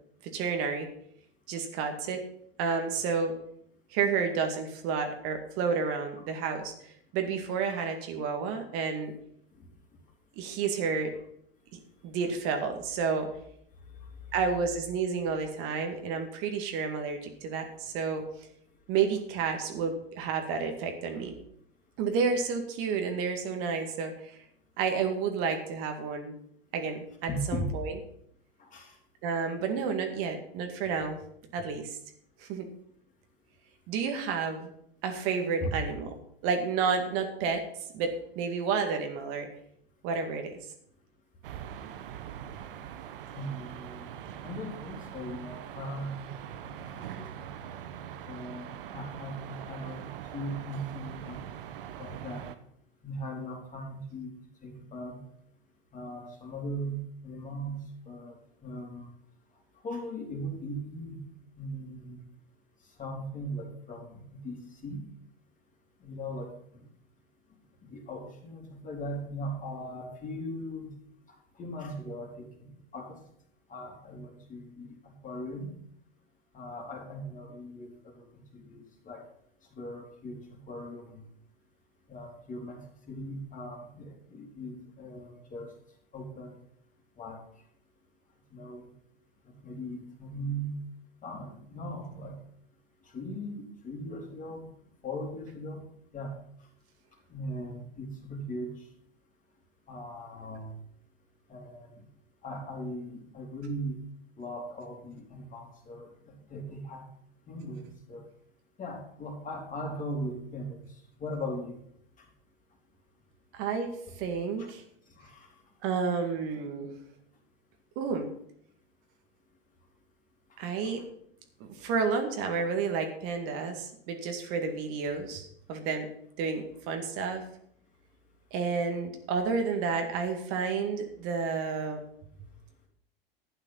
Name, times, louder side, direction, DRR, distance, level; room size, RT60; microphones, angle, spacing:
voice 1, 0.3-0.9 1.5-2.2 2.6-3.3 3.9-9.1 10.4-11.1 12.0-13.3 14.3-18.2 18.9-21.3 22.0-24.4 24.8-26.4 26.7-28.0 29.2-31.2 31.5-31.9 32.4-32.7 33.9-34.7 35.0-36.2 36.4-37.6 37.9-39.5 40.0-40.6 113.5-113.9 114.2-114.8 115.8-116.9 118.0-118.3 120.6-121.0 121.6-126.1 126.4-127.4 128.5-132.0, right 5 dB, 50° right, 5 dB, 2.1 m, -30 dB
voice 2, 27.3-27.7 28.6-29.0 35.6-35.8 43.3-44.1 44.4-46.3 46.6-47.3 48.2-50.1 50.3-51.4 52.0-52.5 53.0-55.2 55.9-58.4 58.6-59.1 59.8-61.2 61.6-62.2 63.0-65.1 66.0-66.5 67.8-70.9 71.6-73.2 73.7-75.7 76.5-78.2 78.5-79.2 79.7-81.2 82.1-82.8 83.1-85.7 86.1-86.5 87.2-87.4 88.5-88.9 89.4-90.8 91.2-92.4 93.1-94.7 95.0-95.8 96.1-96.3 97.3-98.8 99.9-100.8 101.5-101.9 102.4-104.0 104.4-107.1 107.5-108.2 108.8-110.8 111.2-111.8 114.6-114.7 115.2-115.5, equal, 25° left, 1 dB, 3.4 m, -39 dB
sound 1, 41.4-52.6, right 10 dB, 65° right, 1.1 m, -42 dB
11.5 x 8.9 x 5.7 m, 0.68 s
hypercardioid pair, 100°, 30 cm